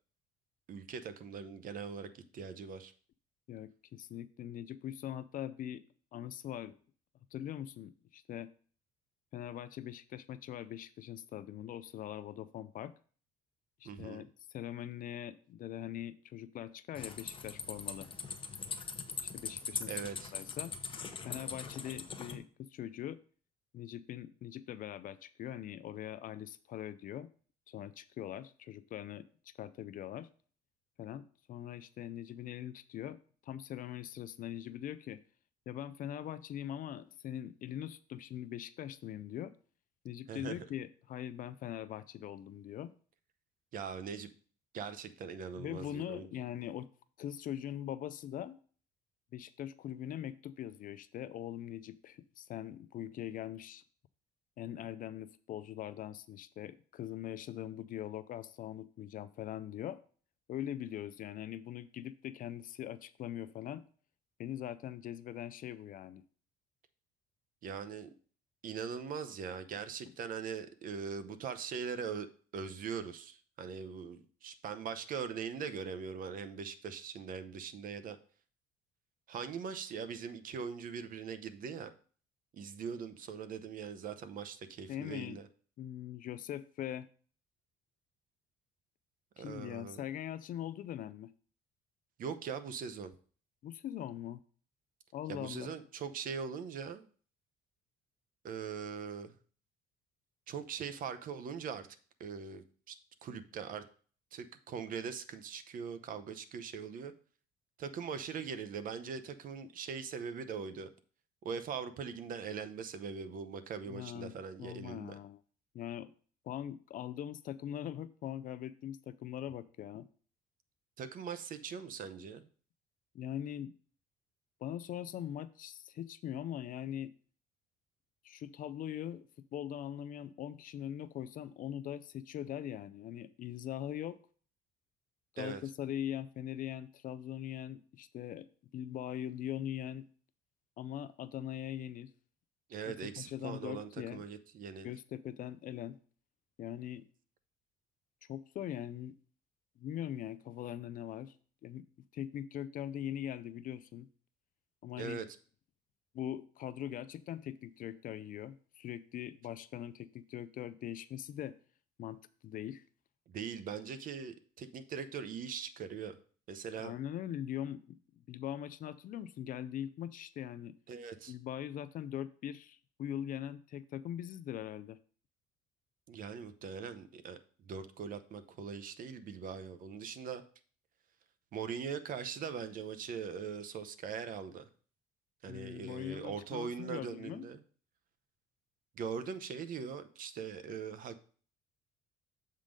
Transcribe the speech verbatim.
ülke takımlarının genel olarak ihtiyacı var. Ya kesinlikle Necip Uysal hatta bir anısı var. Hatırlıyor musun? İşte Fenerbahçe Beşiktaş maçı var Beşiktaş'ın stadyumunda. O sıralar Vodafone Park. Hı hı. İşte seremoniye de hani çocuklar çıkar ya Beşiktaş formalı. İşte Beşiktaş'ın Evet. stadyumundaysa. Fenerbahçe'de bir kız çocuğu Necip'in Necip'le beraber çıkıyor. Hani oraya ailesi para ödüyor. Sonra çıkıyorlar. Çocuklarını çıkartabiliyorlar falan. Sonra işte Necip'in elini tutuyor. Tam seremoni sırasında Necip'i diyor ki ya ben Fenerbahçeliyim ama senin elini tuttum şimdi Beşiktaşlı mıyım diyor. Necip de diyor ki hayır ben Fenerbahçeli oldum diyor. Ya Necip gerçekten Ve inanılmaz bir bunu oyuncu. yani o kız çocuğun babası da Beşiktaş kulübüne mektup yazıyor işte. Oğlum Necip sen bu ülkeye gelmiş en erdemli futbolculardansın işte. Kızımla yaşadığım bu diyalog asla unutmayacağım falan diyor. Öyle biliyoruz yani. Hani bunu gidip de kendisi açıklamıyor falan. Beni zaten cezbeden şey bu yani. Yani inanılmaz ya. Gerçekten hani e, bu tarz şeyleri ö- özlüyoruz. Hani bu, ben başka örneğini de göremiyorum. Hani hem Beşiktaş içinde hem dışında ya da hangi maçtı ya bizim iki oyuncu birbirine girdi ya. İzliyordum sonra dedim yani zaten maçta Değil keyifli değil mi? de. Hmm, Josef ve kimdi ya? Ee, Sergen Yalçın'ın olduğu dönem mi? yok ya bu sezon. Bu sezon mu? Allah Ya bu Allah. sezon çok şey olunca e, çok şey farkı olunca artık e, işte kulüpte artık kongrede sıkıntı çıkıyor, kavga çıkıyor, şey oluyor. Takım aşırı gerildi. Bence takımın şey sebebi de oydu. UEFA Avrupa Ligi'nden elenme sebebi bu Maccabi maçında Ya, falan sorma yenilme. ya. Yani puan aldığımız takımlara bak, puan kaybettiğimiz takımlara bak ya. Takım maç seçiyor mu sence? Yani bana sorarsan maç seçmiyor ama yani şu tabloyu futboldan anlamayan on kişinin önüne koysan onu da seçiyor der yani. Hani izahı yok. Evet. Galatasaray'ı yen, Fener'i yen, Trabzon'u yen, işte Bilbao'yu, Lyon'u yen ama Adana'ya yenil. Evet, eksi Kasımpaşa'dan puan olan dört takıma ye. git yenil. Göztepe'den elen. Yani çok zor yani. Bilmiyorum yani kafalarında ne var. Yani teknik direktör de yeni geldi biliyorsun. Ama hani Evet. bu kadro gerçekten teknik direktör yiyor. Sürekli başkanın teknik direktör değişmesi de mantıklı değil. Değil. Bence ki teknik direktör iyi iş çıkarıyor. Mesela Aynen öyle. Lyon Bilbao maçını hatırlıyor musun? Geldiği ilk maç işte yani. evet. Bilbao'yu zaten dört bir bu yıl yenen tek takım bizizdir herhalde. Yani muhtemelen ya, dört gol atmak kolay iş değil Bilbao'ya. Onun dışında Mourinho'ya karşı da bence maçı e, Solskjaer aldı. Hani Hmm, e, Mourinho'nun orta açıklamasını oyununa gördün mü? döndüğünde gördüm şey diyor işte e,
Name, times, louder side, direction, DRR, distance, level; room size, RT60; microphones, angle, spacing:
voice 1, 0.7-2.9 13.8-14.3 19.9-20.3 40.3-40.7 43.7-44.3 44.7-46.3 67.6-68.1 68.6-72.3 72.5-78.2 79.3-81.9 82.5-85.5 89.4-90.0 92.2-93.1 95.3-97.1 98.4-99.3 100.5-101.9 102.2-103.0 103.2-103.8 104.3-107.1 107.8-110.9 111.4-115.2 121.0-122.5 135.4-135.6 142.7-144.9 155.0-155.3 163.3-166.2 166.5-166.9 170.9-171.3 176.1-180.4 181.5-184.7 185.4-187.6 189.0-191.2, right 6 dB, 55° right, 11 dB, 0.8 m, -41 dB
voice 2, 3.5-5.8 6.1-6.7 7.3-8.5 9.3-12.9 13.8-18.1 19.2-19.9 20.3-20.7 21.2-23.2 23.7-27.3 27.7-30.3 31.0-33.2 33.4-35.2 35.7-39.5 40.0-42.9 45.6-46.9 47.2-48.6 49.3-53.8 54.6-60.0 60.5-63.8 64.4-66.2 84.9-85.4 85.8-87.1 89.4-91.3 93.6-94.4 95.1-95.7 113.9-114.3 114.6-115.4 115.7-116.1 116.4-120.1 123.1-123.7 124.6-127.1 128.2-129.2 129.5-134.2 135.3-138.5 138.7-140.1 140.8-142.1 143.2-144.2 144.8-146.0 146.6-147.0 148.3-149.1 149.8-151.4 151.6-151.8 152.1-154.1 154.8-155.2 156.1-161.6 162.0-162.2 162.4-162.8 166.8-168.0 168.3-170.7 171.3-175.0 185.5-187.5, left 11 dB, 55° left, 14 dB, 0.4 m, -42 dB
sound 1, 16.9-22.4, left 5 dB, 30° left, 0.8 m, -41 dB
7.4 x 3.8 x 5.1 m, 0.43 s
cardioid pair, 110°, 17 cm